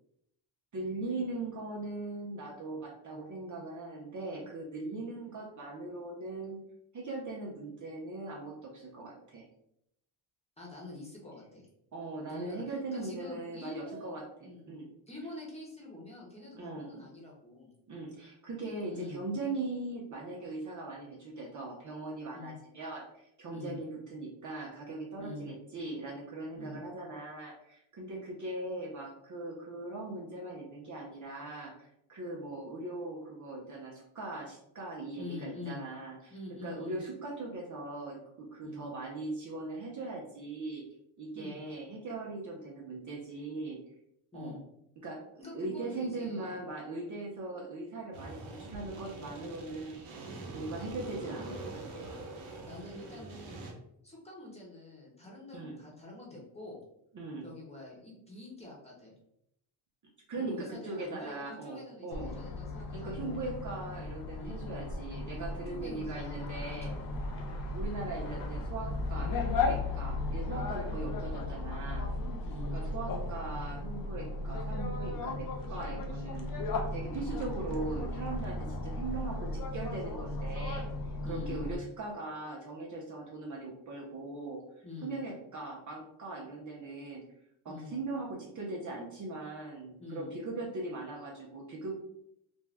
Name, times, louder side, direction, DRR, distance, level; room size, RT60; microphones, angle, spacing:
voice 1, 0.7-6.6 6.9-9.4 11.9-14.9 16.5-16.9 17.9-40.8 41.2-43.8 44.3-44.6 45.0-50.1 50.5-52.0 55.5-55.8 57.1-57.5 60.3-62.3 62.9-66.9 67.7-72.1 72.7-76.5 76.9-80.9 81.2-87.2 87.6-91.9, right 2 dB, 40° right, -2 dB, 0.6 m, -40 dB
voice 2, 10.6-11.7 12.3-14.1 14.4-17.7 18.6-19.2 22.3-22.6 23.5-23.8 25.2-25.5 26.5-26.8 35.2-35.8 36.3-37.0 38.6-38.9 41.3-41.6 44.3-44.6 45.4-46.6 52.6-53.7 54.0-56.8 57.4-59.1 60.4-63.4 64.4-64.7 65.7-67.0 72.4-72.8 81.2-81.6 84.8-85.2 87.7-87.9 90.0-90.3, left 2 dB, 15° left, -4 dB, 1.0 m, -46 dB
sound 1, 48.1-53.7, right 3 dB, 70° right, 0.9 m, -44 dB
sound 2, 62.1-81.8, left 2 dB, 45° left, 0.6 m, -36 dB
sound 3, 66.2-72.0, left 3 dB, 75° left, 1.0 m, -54 dB
2.6 x 2.1 x 3.3 m, 0.77 s
cardioid pair, 100°, 49 cm